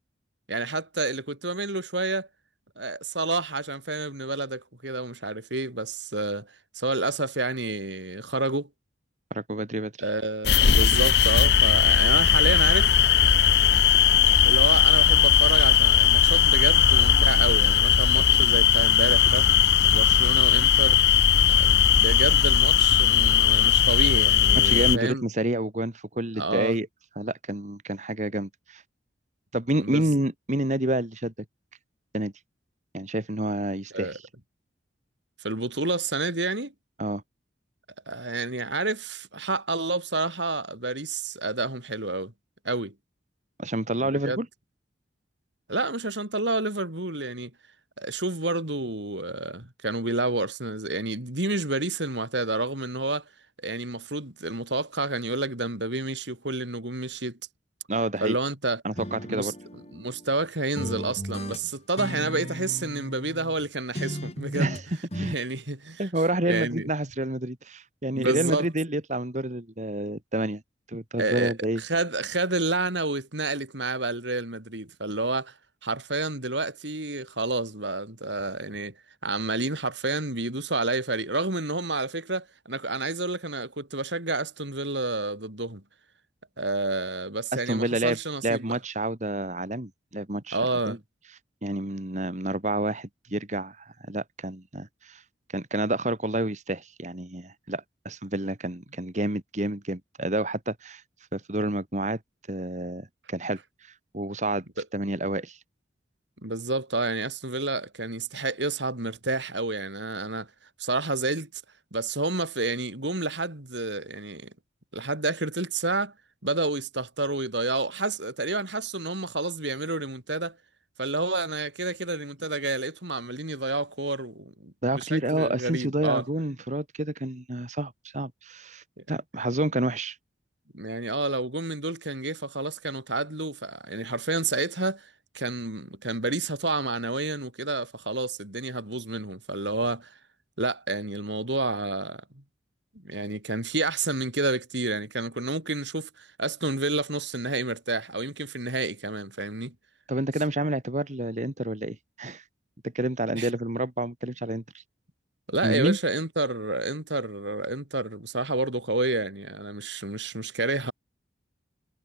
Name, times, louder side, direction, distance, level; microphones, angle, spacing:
voice 1, 0.5-2.3 2.8-8.7 10.0-12.9 14.4-19.5 19.9-21.0 21.5-25.2 26.4-26.8 29.8-30.1 33.9-34.2 35.4-36.7 38.1-42.3 42.6-42.9 44.1-44.4 45.7-47.5 48.0-53.2 53.6-57.4 58.2-58.8 59.3-59.5 59.9-64.8 65.2-66.1 66.5-66.9 68.1-68.7 71.2-75.5 75.8-78.9 79.2-85.8 86.6-88.8 90.5-91.0 104.8-104.9 106.4-110.5 110.8-111.5 111.9-114.5 114.9-116.1 116.4-120.6 121.0-126.3 130.7-135.1 135.3-140.1 140.6-142.2 142.9-149.7 153.4-153.5 155.5-160.9, right 2 dB, 75° right, 5.1 m, -29 dB
voice 2, 9.3-9.9 24.6-26.9 27.2-28.8 29.5-31.3 32.1-32.3 32.9-34.2 37.0-37.2 43.6-44.5 57.9-58.4 58.8-59.5 64.6-64.8 65.1-65.4 66.0-70.6 70.9-71.8 87.5-88.2 88.4-91.0 91.6-95.2 95.5-101.0 101.3-102.2 102.5-104.6 104.9-105.6 124.8-130.2 150.1-152.4 152.9-154.6 155.6-156.0, right 1 dB, 40° right, 2.4 m, -29 dB
sound 1, 10.5-25.0, left 9 dB, 60° left, 0.8 m, -18 dB
sound 2, 59.0-60.4 60.8-63.6 63.9-65.4, equal, 35° left, 6.4 m, -36 dB
head